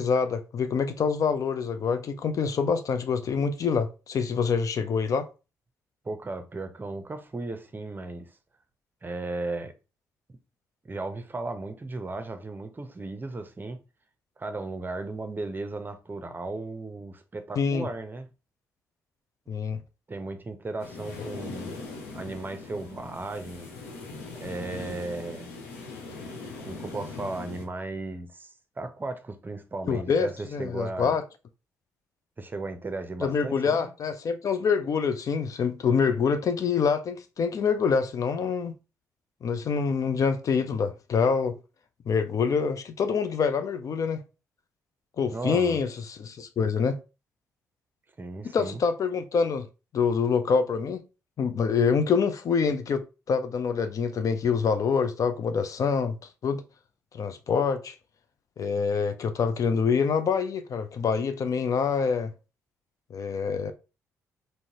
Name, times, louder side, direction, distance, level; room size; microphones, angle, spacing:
voice 1, 0.0-5.3 17.6-17.9 19.5-19.8 29.9-31.2 33.2-38.7 39.4-41.5 42.1-44.2 45.2-47.0 48.5-49.7 49.9-51.0 51.4-56.2 56.4-56.6 57.1-57.9 58.6-62.3 63.1-63.7, left 6 dB, 45° left, 0.4 m, -26 dB
voice 2, 6.0-8.3 9.0-9.7 10.9-13.8 14.4-18.3 20.1-21.8 22.1-23.7 24.4-25.5 26.6-31.2 32.4-33.9 45.3-45.9 48.2-48.8, right 2 dB, 25° right, 0.6 m, -36 dB
sound 1, 20.8-27.7, left 3 dB, 80° left, 0.7 m, -40 dB
3.7 x 2.1 x 2.9 m
hypercardioid pair, 45°, 8 cm